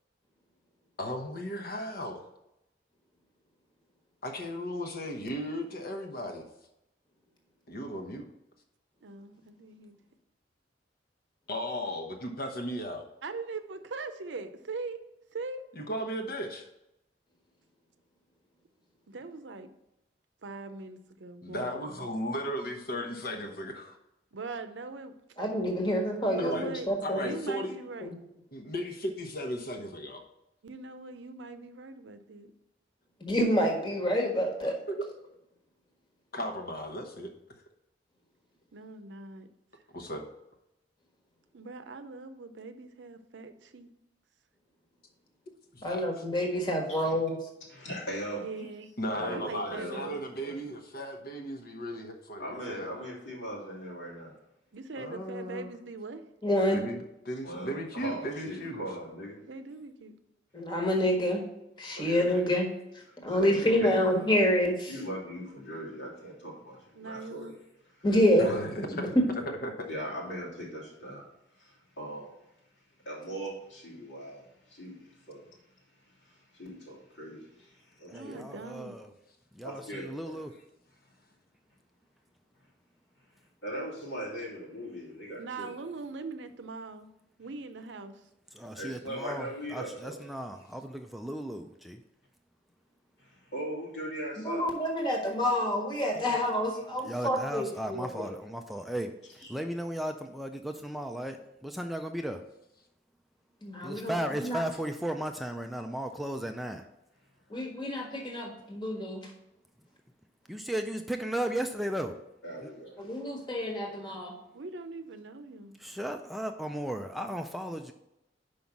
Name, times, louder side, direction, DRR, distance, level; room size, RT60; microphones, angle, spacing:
voice 1, 1.0-2.3 4.2-6.4 7.7-8.2 11.5-13.0 15.8-16.7 21.4-24.0 26.4-26.7 27.0-27.7 28.5-30.2 36.3-37.3 39.9-40.3 45.7-46.0 49.0-52.9 55.0-55.7 56.7-57.0 57.3-58.9 68.4-68.7 69.0-69.1 69.6-69.9, equal, 55° left, 3 dB, 1.1 m, -36 dB
voice 2, 9.0-10.0 13.2-15.0 15.3-15.6 19.1-19.7 20.4-22.4 24.3-25.1 26.2-26.9 27.1-28.1 30.6-32.5 38.7-39.5 41.5-43.9 48.4-48.9 49.3-50.2 54.7-56.2 59.4-60.1 67.0-67.5 78.1-79.0 85.4-87.1 87.4-88.2 114.5-115.8, right 3 dB, 75° right, 9 dB, 0.6 m, -41 dB
voice 3, 25.4-27.3 28.0-28.1 33.2-34.8 45.8-47.5 56.4-56.8 60.5-61.4 61.8-62.7 62.9-65.0 68.0-68.5 68.9-69.2 94.4-98.3 103.6-104.6 107.5-109.3 113.0-114.4, equal, 25° left, 1 dB, 1.4 m, -28 dB
voice 4, 47.7-48.7 49.1-50.5 52.4-54.3 57.4-59.4 62.0-62.4 63.4-63.9 64.9-67.5 68.4-68.6 69.9-71.2 71.5-72.3 73.0-75.6 76.1-78.5 79.6-80.4 83.6-85.7 88.7-90.2 93.2-94.6 99.4-99.5 112.4-112.9, right 1 dB, 90° left, -5 dB, 2.9 m, -40 dB
voice 5, 78.1-79.1 79.5-80.5 88.5-92.0 97.1-102.4 103.8-106.9 110.5-112.2 115.8-117.9, right 1 dB, ahead, 5 dB, 0.4 m, -35 dB
5.5 x 5.1 x 5.9 m, 0.88 s
head